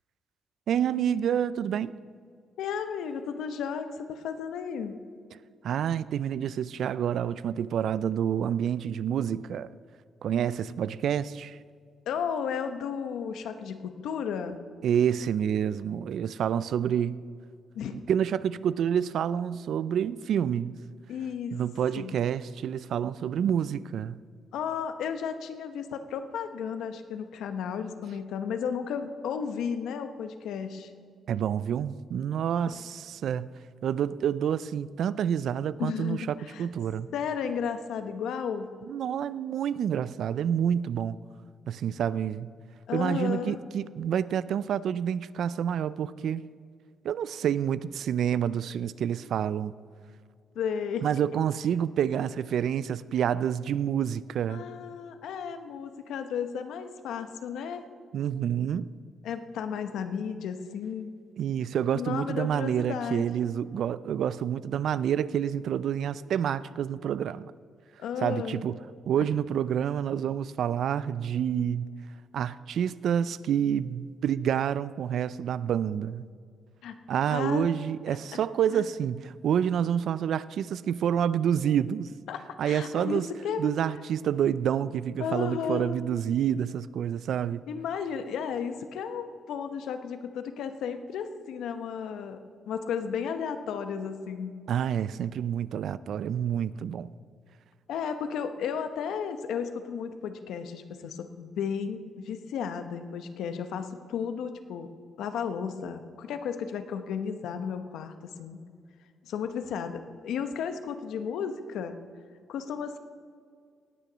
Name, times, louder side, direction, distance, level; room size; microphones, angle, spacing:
voice 1, 0.7-2.0 5.6-9.7 10.2-11.6 14.8-17.2 17.9-20.8 21.5-24.2 31.3-33.5 33.8-37.1 38.8-41.2 41.7-42.5 42.9-46.4 47.0-49.8 51.0-54.7 58.1-58.9 61.4-67.5 68.2-68.8 69.1-71.9 72.3-76.3 77.1-82.1 82.6-83.3 83.6-87.6 94.7-97.1, right 9 dB, 70° right, 0.4 m, -28 dB
voice 2, 2.6-5.0 12.1-14.6 17.7-17.9 21.1-21.6 22.0-22.1 24.5-30.9 32.7-32.8 35.8-36.7 37.1-38.7 42.9-43.6 50.5-51.1 54.5-57.8 59.2-61.1 61.9-63.2 68.0-68.6 76.8-76.9 77.3-77.7 78.3-78.4 78.7-78.9 82.3-83.6 85.2-86.0 87.7-94.5 97.9-104.9 105.2-108.6 109.3-112.0 112.5-113.0, left 7 dB, 90° left, 0.9 m, -33 dB
18.0 x 6.7 x 6.2 m
cardioid pair, 115°, 0 cm